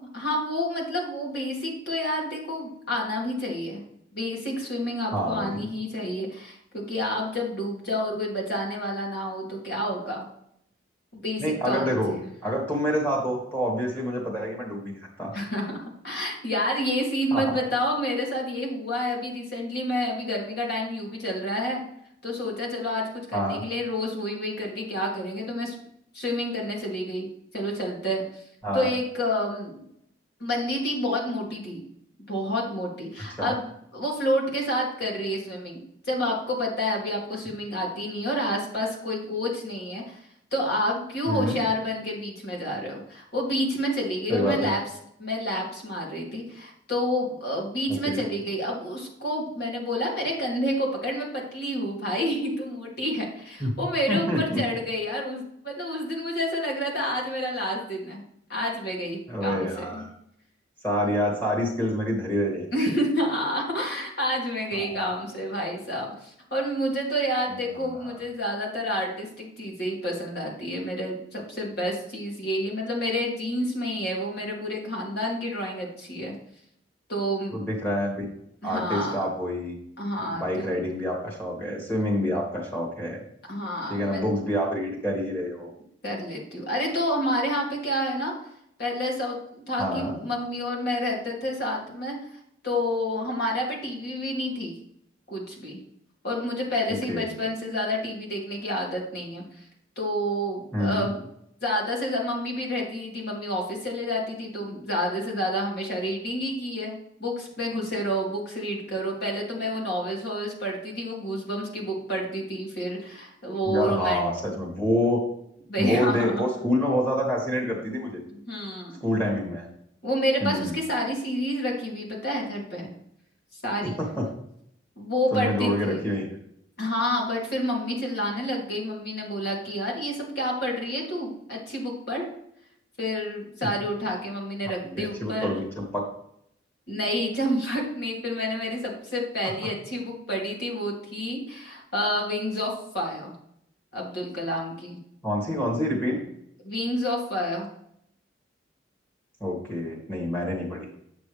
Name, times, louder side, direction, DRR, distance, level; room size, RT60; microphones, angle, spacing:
voice 1, 0.1-3.8 4.1-10.3 11.1-12.2 15.3-21.8 22.2-25.8 26.1-28.4 28.7-29.8 30.4-31.8 32.3-33.7 33.9-40.2 40.5-44.8 45.2-58.2 58.5-60.0 62.7-76.3 77.1-77.6 78.6-79.2 80.0-80.8 83.5-84.3 86.0-88.3 88.8-92.2 92.6-94.7 95.3-95.8 96.2-99.4 100.0-101.2 101.6-114.2 115.7-116.4 118.3-119.0 120.0-122.9 123.5-124.0 125.0-126.0 126.8-132.3 133.0-135.6 136.9-143.3 143.9-145.0 146.6-147.7, equal, 60° left, -1 dB, 2.5 m, -29 dB
voice 2, 5.1-5.5 11.4-12.2 12.4-15.3 17.3-17.6 23.3-23.6 28.6-28.9 33.4-33.5 41.3-41.6 44.3-44.7 47.9-48.2 53.6-53.7 54.1-54.6 59.3-60.1 60.8-62.7 64.7-65.0 67.9-68.0 77.5-78.3 78.6-79.7 80.3-83.2 83.9-85.7 89.8-90.2 97.1-97.3 100.7-101.1 113.6-115.2 115.8-118.2 119.0-119.6 120.4-120.7 123.8-123.9 124.2-124.3 125.3-126.3 135.0-135.6 135.9-136.0 145.2-146.2 149.4-150.9, equal, 10° left, -2 dB, 2.4 m, -27 dB
8.3 x 6.2 x 3.4 m, 0.72 s
head